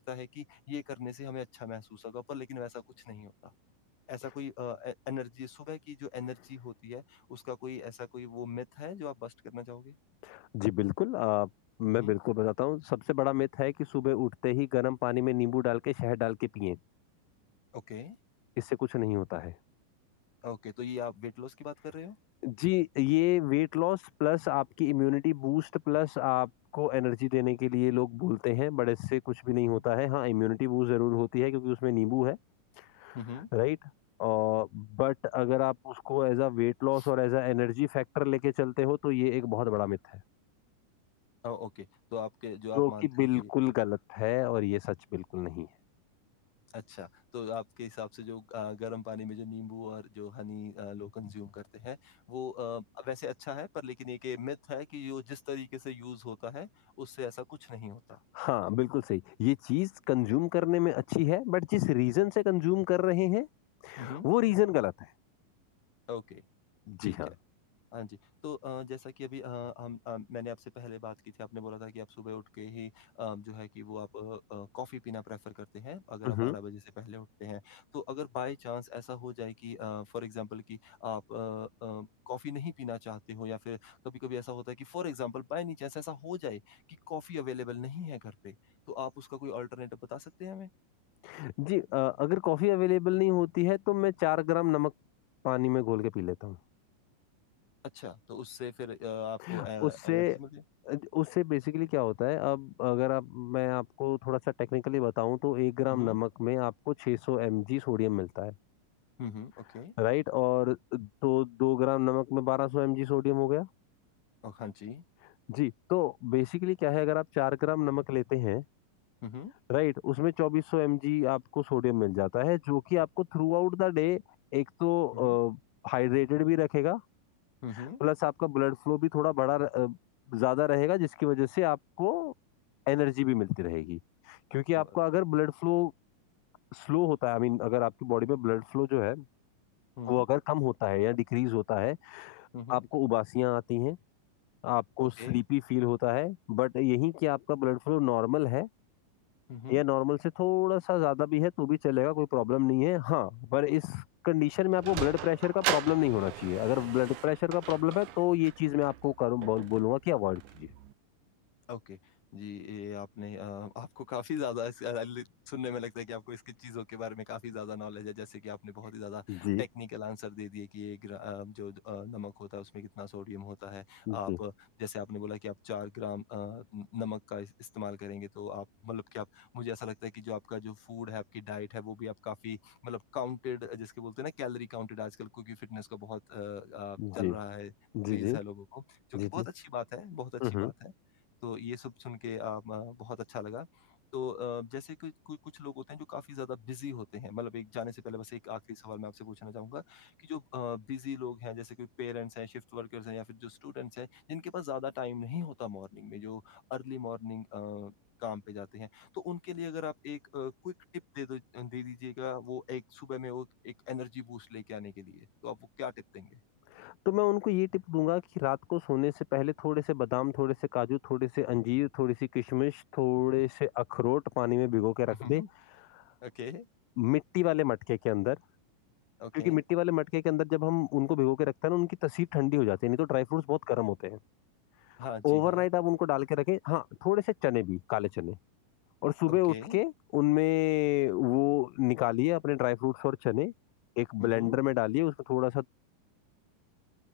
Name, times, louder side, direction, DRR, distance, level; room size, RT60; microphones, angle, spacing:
voice 1, 0.0-3.5 4.1-10.0 11.9-12.2 17.9-18.2 20.4-22.2 29.7-29.8 33.2-33.5 37.0-37.1 41.4-41.9 42.1-43.5 46.7-56.7 57.0-58.2 64.0-64.3 66.1-66.4 67.0-67.3 67.9-68.2 68.4-86.8 87.1-88.5 88.9-90.7 97.9-100.6 105.9-106.2 109.2-109.9 114.4-115.0 119.2-119.5 125.1-125.4 127.6-128.0 134.8-134.9 140.0-140.3 142.5-142.8 145.2-145.4 149.5-149.8 161.7-162.0 162.3-187.7 188.0-190.9 191.4-193.9 194.1-207.9 208.2-216.4 225.1-225.5 226.2-226.7 229.2-229.6 235.0-235.7 239.3-239.8 244.2-244.6, left 8 dB, 65° left, 4.0 m, -40 dB
voice 2, 10.2-11.5 11.8-16.8 18.6-19.5 22.4-32.4 32.8-33.2 33.5-33.8 34.2-40.2 42.8-45.7 58.4-63.5 63.8-65.1 66.9-67.3 76.2-76.6 91.2-94.9 95.5-96.6 99.4-100.4 100.9-108.5 110.0-113.7 115.5-118.6 119.7-124.2 124.5-125.6 125.8-127.0 127.7-130.0 130.3-132.3 132.9-134.0 134.2-135.9 136.7-139.2 140.1-144.0 144.6-148.7 149.7-160.7 169.3-169.6 174.1-174.4 187.0-187.3 187.9-188.4 189.1-189.4 190.4-190.7 216.7-225.4 225.9-226.0 227.0-228.4 229.3-234.2 235.2-238.4 239.0-243.5 244.0-245.7, left 21 dB, 85° left, 2.3 m, -29 dB
Sliding door, 154.4-160.9, right 12 dB, 70° right, 2.6 m, -39 dB
open air
omnidirectional pair, 3.9 m